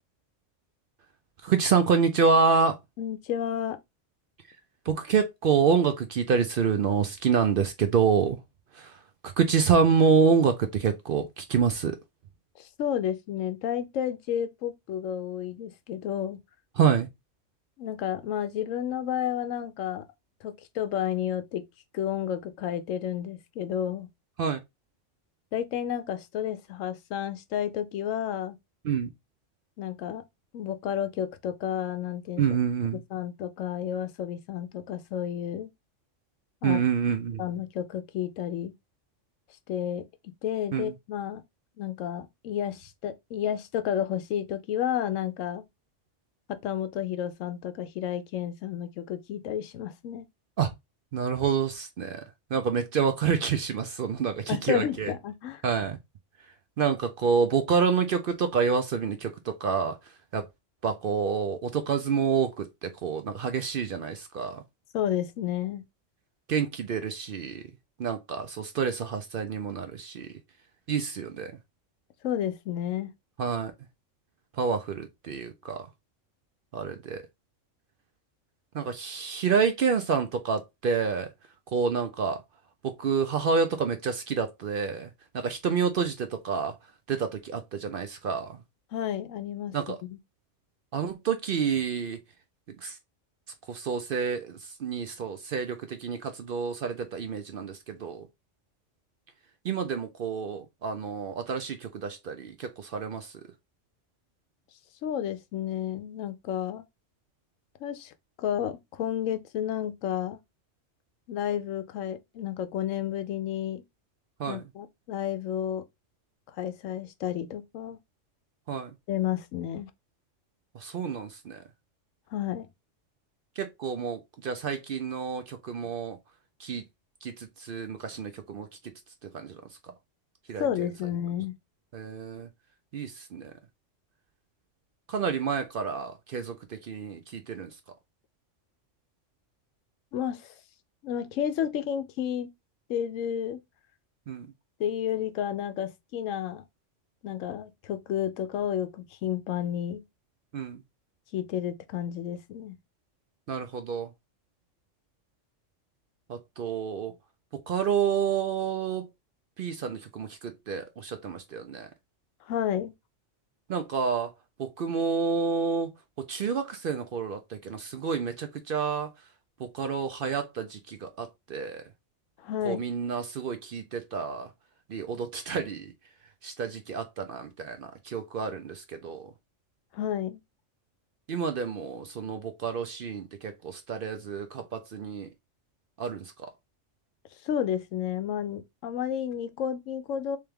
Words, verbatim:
福地さん、こんにちは。こんにちは。僕結構音楽聴いたりするの好きなんですけど、福地さんも音楽って結構聴きます？そうですね。大体 J-ジェイポップ が多いですけど、はい。なんかまあ自分の場合はなんか時と場合によって聴く音楽変えてるんですけど、はい。大体なんかストレス発散したいときは、うん。なんかボカロ曲とか、なんて言うんうんうでしょう、んさんとか夜遊びさんとかそういううん。うんうアーティストさんんの曲聴いたりしていて、で、うんうん。まあ、なんか、癒した、癒しとかが欲しいときは、なんか、旗本博さんとか平井堅さんの曲聴いたりしますね。あ、なるほどっすね。なんかめっちゃわかる気します。そのなんか聞あ、きそうですか。分け。はい。なんかこう、ボカロの曲とか夜遊びの曲とか、やっぱこう、音数も多くってこう、なんか激しいじゃないですか。そうですね。元気出るし、なんかそうストレス発散にもなるし、いいっすよね。そうですね。はい。パワフルっていうか、あれで。なんか平井堅さんとかって、こうなんか、僕母親とかめっちゃ好きだったで、なんか瞳を閉じてとか出た時あったじゃないですか。はい、ありますね。なんか、あの時こそ、せにそう精力的に活動されてたイメージなんですけど、今でもこう、あの、新しい曲出したり結構されます？そうですね。なんか、確か今月なんか、ライブかい、なんかごねんぶりになんかはい。ライブを開催したりとかはい。出ますね。あ、そうなんですね。はい。結構もう、じゃあ最近の曲も聴きつつ、昔の曲も聴きつつって感じなんですか？平井堅そうですさんに関して。ね。へえ、いいっすね。かなり前から継続的に聴いてるんですか？まあ、すまあ継続的に聴いてるうん。っていうよりか、なんか好きな、なんか曲とかをよく頻繁にうん。聴いてるって感じですね。なるほど。あと、ボカロ P さんの曲も聴くっておっしゃってましたよね。はい。なんか、僕も、中学生の頃だったっけな、すごいめちゃくちゃボカロ流行った時期があって、こうはい。みんなすごい聴いてたり、踊ってたりした時期あったな、みたいな記憶あるんですけど、はい。今でもそのボカロシーンって結構廃れず活発にあるんですか？そうですね。まあ、あまりニコニコ動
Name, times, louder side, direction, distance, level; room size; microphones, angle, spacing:
voice 1, 1.4-2.8 4.9-8.4 8.7-12.0 16.8-17.1 24.4-24.6 28.8-29.1 32.4-33.0 36.6-37.4 40.7-40.9 50.6-50.7 51.1-52.2 52.5-55.1 55.6-56.0 56.8-60.5 60.8-64.6 66.5-67.6 68.0-70.3 70.9-71.5 73.4-73.7 74.5-75.9 76.7-77.2 78.7-81.3 81.7-82.4 82.8-86.7 87.1-88.6 89.7-90.0 90.9-92.2 92.7-93.0 93.7-98.3 99.6-103.3 114.4-114.6 118.7-118.9 120.7-121.6 123.6-126.2 126.6-126.8 127.2-128.9 129.2-129.6 130.5-130.9 131.9-132.5 132.9-133.5 135.1-137.7 144.3-144.5 150.5-150.8 153.5-154.1 156.3-157.1 157.5-159.1 159.6-161.9 163.7-164.3 164.6-165.9 166.2-169.1 169.6-171.8 172.6-174.5 174.9-175.9 176.4-179.3 181.3-185.3 186.0-186.5, right 6 dB, 60° right, 0.6 m, -28 dB
voice 2, 3.0-3.8 12.6-16.4 17.8-20.0 20.4-21.6 21.9-24.1 25.5-28.6 29.8-30.2 30.5-32.4 33.1-35.7 36.6-36.8 37.4-38.7 39.7-40.0 40.4-41.4 41.8-45.6 46.6-50.3 54.5-55.6 64.9-65.8 72.2-73.1 88.9-89.7 90.0-90.2 105.0-106.8 107.8-110.4 111.3-113.8 114.5-115.8 116.6-118.0 119.1-119.9 122.3-122.7 130.6-131.5 140.1-140.5 141.0-142.5 142.9-143.6 144.8-146.6 147.2-150.0 151.3-152.8 162.4-162.9 172.4-172.8 179.9-180.4 187.4-190.4, left 10 dB, 85° left, 1.0 m, -31 dB
3.4 x 3.3 x 3.4 m
omnidirectional pair, 1.3 m